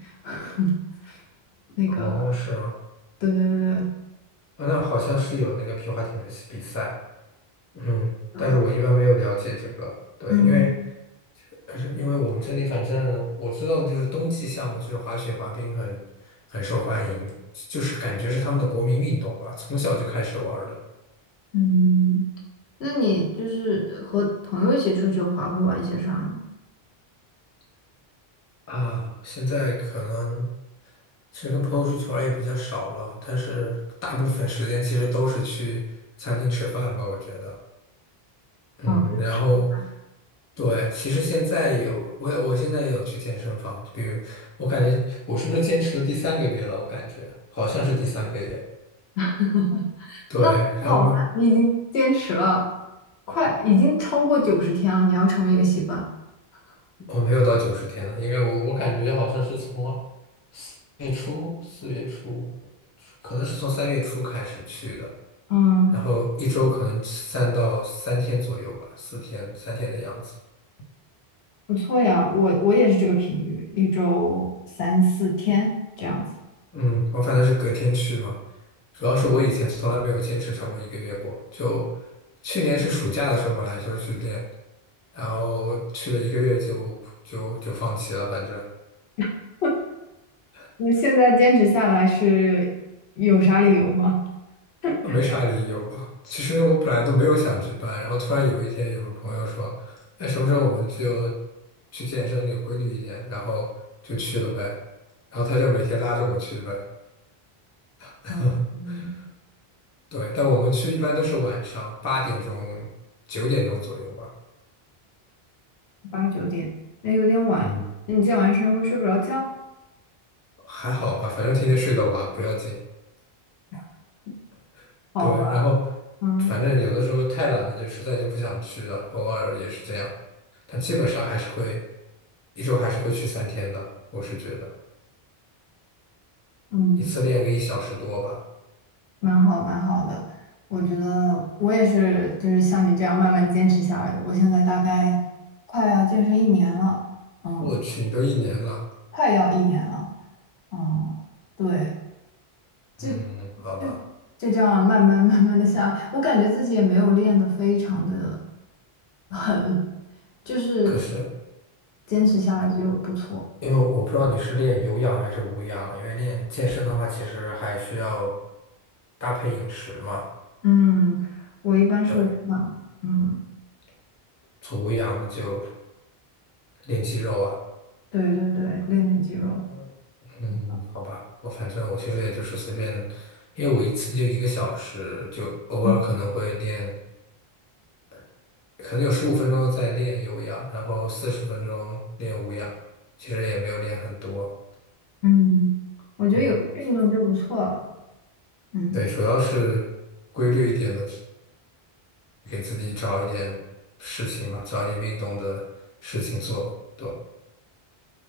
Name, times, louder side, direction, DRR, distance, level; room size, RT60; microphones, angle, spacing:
voice 1, 0.2-0.7 1.8-2.1 3.2-3.9 8.3-8.6 10.3-10.7 21.5-22.2 22.8-26.4 38.9-39.0 39.7-39.8 49.2-50.5 50.9-52.7 53.3-56.1 65.5-66.0 71.7-74.5 74.8-75.7 76.0-76.3 89.2-89.3 89.6-89.7 90.8-92.7 93.2-94.2 94.8-95.0 108.3-108.4 108.7-109.1 116.1-116.7 117.0-117.7 118.1-119.5 123.7-123.8 125.1-125.6 126.2-126.5 136.7-137.1 139.2-140.2 140.7-145.2 145.7-147.0 147.4-147.7 149.1-150.1 150.7-151.1 151.6-151.9 153.0-153.2 153.8-154.0 154.4-158.4 159.3-159.8 160.5-161.0 162.1-163.4 170.6-171.3 171.6-172.7 173.0-173.4 178.1-179.6 180.7-180.8 185.8-186.0 195.2-195.7 196.2-197.8 198.7-199.0, left 2 dB, 90° left, -2 dB, 0.9 m, -21 dB
voice 2, 2.0-2.7 4.6-6.9 7.7-8.1 8.4-9.9 10.2-10.7 11.7-16.0 16.2-20.8 28.7-30.5 31.3-37.6 38.8-39.9 40.6-48.6 50.3-51.2 57.1-60.0 60.5-62.5 63.0-65.1 65.9-70.3 76.7-78.4 78.9-81.9 82.4-84.4 85.1-88.6 90.5-90.7 95.0-101.3 101.9-103.7 104.0-104.8 105.3-106.8 108.0-109.3 110.1-112.9 113.3-114.3 117.5-117.8 120.6-122.8 124.7-124.9 125.2-125.9 126.5-130.1 130.7-131.8 132.6-133.9 134.1-134.7 137.0-138.4 147.6-148.8 153.0-154.0 160.8-161.3 163.6-168.3 169.2-170.3 172.1-172.3 174.6-175.7 176.9-177.6 179.6-179.8 180.3-186.9 188.1-188.2 188.8-192.7 193.2-194.5 196.3-196.6 198.9-199.8 200.3-201.2 202.4-203.6 204.0-205.6 206.0-206.7 207.0-207.1, left 1 dB, 25° left, -4 dB, 0.4 m, -26 dB
2.4 x 2.1 x 3.1 m, 0.95 s
omnidirectional pair, 1.0 m